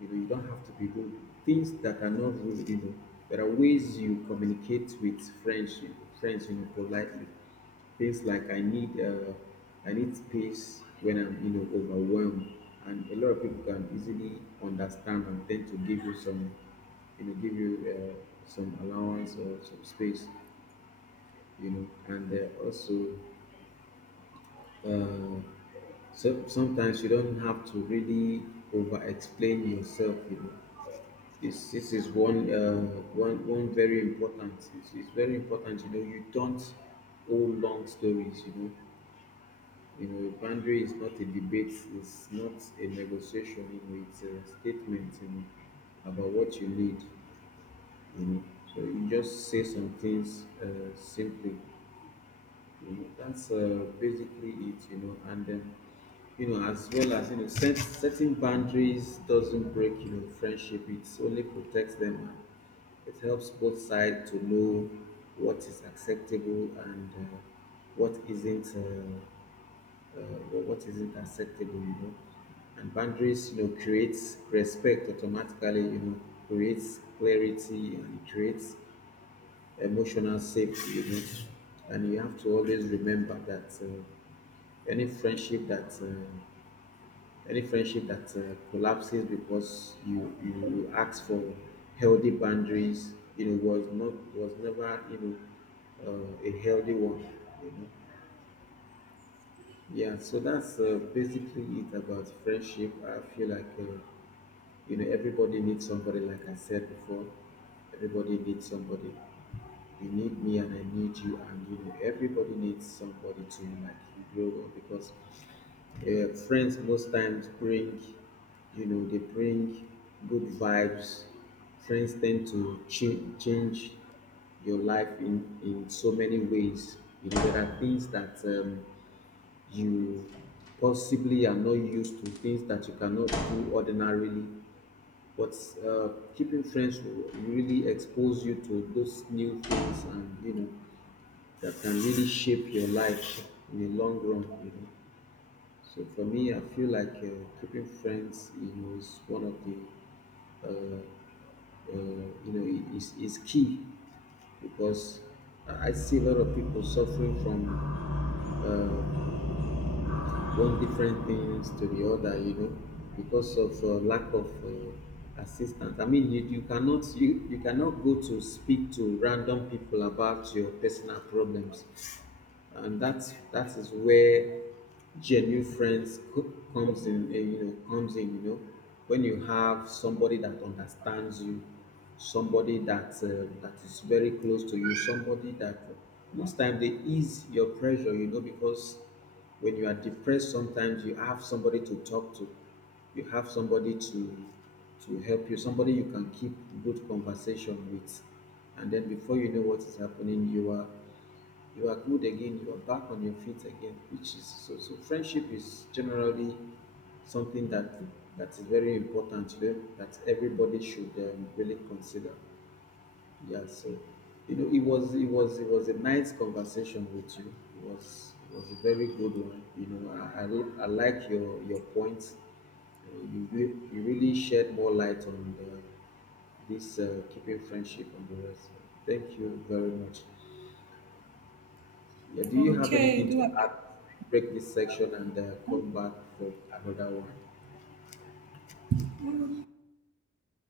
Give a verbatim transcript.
You know, you don't have to be rude. Things that are not rude, you know, there are ways you communicate with friends, you- friends, you know, politely. Things like I need, uh, I need space when I'm, you know, overwhelmed, and a lot of people can easily understand and tend to give you some, you know, give you uh, some allowance or some space, you know, and uh, also. Uh, so sometimes you don't have to really over explain yourself, you know. This this is one uh, one one very important. It's, it's very important, you know. You don't owe long stories, you know. You know, boundary is not a debate. It's not a negotiation. You know, it's a statement, you know, about what you need. You know, so you just say some things uh, simply. You know, that's uh, basically it. You know, and then you know, as well as you know, set, setting boundaries doesn't break you know friendship. It only protects them. And it helps both sides to know what is acceptable and uh, what isn't. Uh, uh, what what isn't acceptable, you know. And boundaries, you know, creates respect automatically, you know, creates clarity and creates emotional safety, you know. And you have to always remember that uh, any friendship that uh, any friendship that uh, collapses because you you ask for healthy boundaries, you know, was not was never you know uh, a healthy one, you know. Yeah, so that's uh, basically it about friendship. I feel like uh, you know everybody needs somebody. Like I said before, everybody needs somebody. You need me, and I need you, and you know everybody needs somebody to like grow up because uh, friends most times bring, you know, they bring good vibes. Friends tend to ch- change your life in in so many ways. You know, there are things that. Um, you possibly are not used to, things that you cannot do ordinarily. But uh, keeping friends will really expose you to those new things, and you know that can really shape your life in the long run. You know, so for me, I feel like uh, keeping friends, you know, is one of the uh, uh, you know is is key because I I see a lot of people suffering from uh, want different things to the other, you know, because of uh, lack of uh, assistance. I mean, you, you cannot you, you cannot go to speak to random people about your personal problems, and that's that is where genuine friends co- comes in. uh, You know, comes in. You know, when you have somebody that understands you, somebody that uh, that is very close to you, somebody that most time they ease your pressure. You know, because when you are depressed sometimes you have somebody to talk to, you have somebody to to help you, somebody you can keep good conversation with, and then before you know what is happening, you are you are good again, you are back on your feet again, which is so so friendship is generally something that that is very important, you know, that everybody should um, really consider. Yeah, so you know, it was it was it was a nice conversation with you. It was it was a very good one. You know, I I, re- I like your your points. Uh, you re- you really shed more light on the, this uh, keeping friendship and the rest. Thank you very much. Yeah, do you have Okay, anything do to I? add? Break this section and uh, come back for another one.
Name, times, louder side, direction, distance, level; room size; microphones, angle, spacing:
voice 1, 0.0-1.1 1.5-2.9 3.3-5.1 5.4-5.9 6.2-7.3 8.0-9.4 9.9-10.5 11.0-12.4 12.9-16.5 17.2-18.2 18.6-19.6 20.0-20.2 21.6-23.1 24.8-25.4 26.2-28.4 28.7-30.5 30.9-31.0 31.4-34.5 34.9-36.6 37.3-38.7 40.0-41.7 41.9-42.0 42.3-42.5 42.8-45.4 46.1-47.0 48.2-48.4 48.8-50.3 50.6-50.9 51.2-51.6 52.9-55.7 56.4-61.4 61.7-62.3 63.2-64.8 65.4-65.6 66.1-67.4 68.0-69.2 70.2-71.3 71.6-72.1 72.8-74.1 74.5-76.2 76.5-76.8 77.2-78.5 79.8-81.4 81.9-84.0 84.9-86.4 87.5-91.5 92.0-93.0 93.4-95.3 96.0-97.2 97.6-97.9 99.9-104.0 104.9-106.8 107.1-107.2 108.0-109.1 110.0-112.7 113.0-113.3 113.6-113.9 114.3-115.0 116.0-118.0 118.8-119.7 120.3-121.2 121.9-123.9 124.6-126.8 127.2-128.8 129.7-130.3 130.8-134.5 135.4-135.5 135.8-136.1 136.4-140.7 141.6-143.4 143.7-144.7 146.0-147.4 147.7-149.0 149.3-149.9 150.6-151.0 151.9-153.7 154.8-155.0 155.7-157.8 158.6-159.1 160.6-162.7 163.3-164.9 165.6-169.6 169.9-171.7 172.0-172.1 172.8-173.1 173.5-174.4 175.2-176.1 176.3-176.5 176.7-178.6 179.1-181.6 182.2-183.7 184.0-185.7 186.3-188.9 189.6-191.8 192.1-192.2 193.2-194.4 195.1-198.0 198.8-200.8 201.8-203.5 203.8-203.9 204.2-204.3 204.7-204.8 205.1-205.6 205.9-206.5 207.3-208.1 208.4-209.8 210.3-212.3 213.5-214.0 214.5-217.5 217.8-218.0 218.5-222.2 223.1-225.8 226.7-227.2 227.5-227.8 228.2-228.5 229.1-230.1 232.3-233.3 233.6-233.7 234.3-236.1 236.4-236.5 236.8-237.3, left 4 dB, 35° left, 0.4 m, -31 dB
sound 1, 127.3-127.8 130.2-131.0 131.9-132.4 133.2-133.7 137.3-137.8 139.6-140.2 140.8-140.9, left 1 dB, 15° left, 1.3 m, -35 dB
sound 2, 155.6-170.5, left 1 dB, 70° left, 1.2 m, -36 dB
voice 2, 184.8-185.2 232.5-233.5 234.9-235.0 235.7-235.8 238.9-239.7, right 8 dB, 85° right, 0.3 m, -29 dB
10.5 x 4.5 x 6.1 m
head